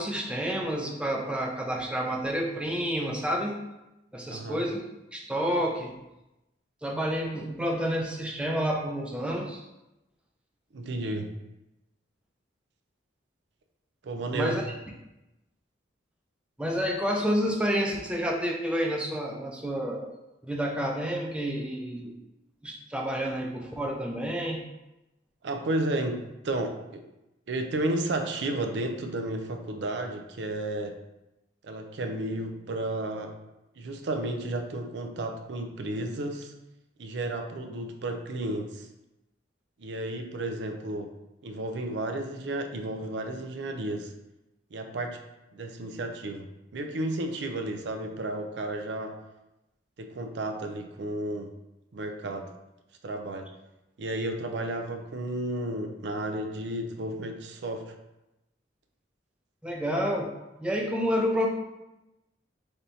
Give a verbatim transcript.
sistemas para cadastrar matéria-prima, sabe? Essas uhum. coisas, estoque. Trabalhei implantando esse sistema lá por uns anos. Entendi. Pô, maneiro. Mas aí, mas aí, quais são as experiências que você já teve aí na sua, na sua vida acadêmica e, e trabalhando aí por fora também? Ah, pois é, então, eu tenho uma iniciativa dentro da minha faculdade que é, ela que é meio para justamente já ter um contato com empresas e gerar produto para clientes. E aí, por exemplo, envolvem várias, engen- envolve várias engenharias. E a parte dessa iniciativa, meio que um incentivo ali, sabe, para o cara já ter contato ali com o mercado de trabalho. E aí eu trabalhava com na área de desenvolvimento de software. Legal. E aí, como era o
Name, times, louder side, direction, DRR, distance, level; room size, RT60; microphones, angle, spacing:
voice 1, 0.0-3.6 4.1-4.8 5.1-5.9 6.8-9.6 14.3-14.6 16.6-20.1 20.4-22.1 22.6-24.6 59.6-60.3 60.6-61.5, equal, 5° right, 0 dB, 0.4 m, -29 dB
voice 2, 4.3-4.7 10.7-11.3 14.0-14.7 25.4-27.0 27.5-31.0 31.6-33.4 33.8-36.5 37.0-38.9 39.8-41.1 41.4-44.1 44.7-45.2 45.5-49.2 50.0-51.5 51.9-52.5 53.0-53.5 54.0-57.9, right 1 dB, 65° right, 5 dB, 0.4 m, -32 dB
3.4 x 2.7 x 4.0 m, 0.95 s
head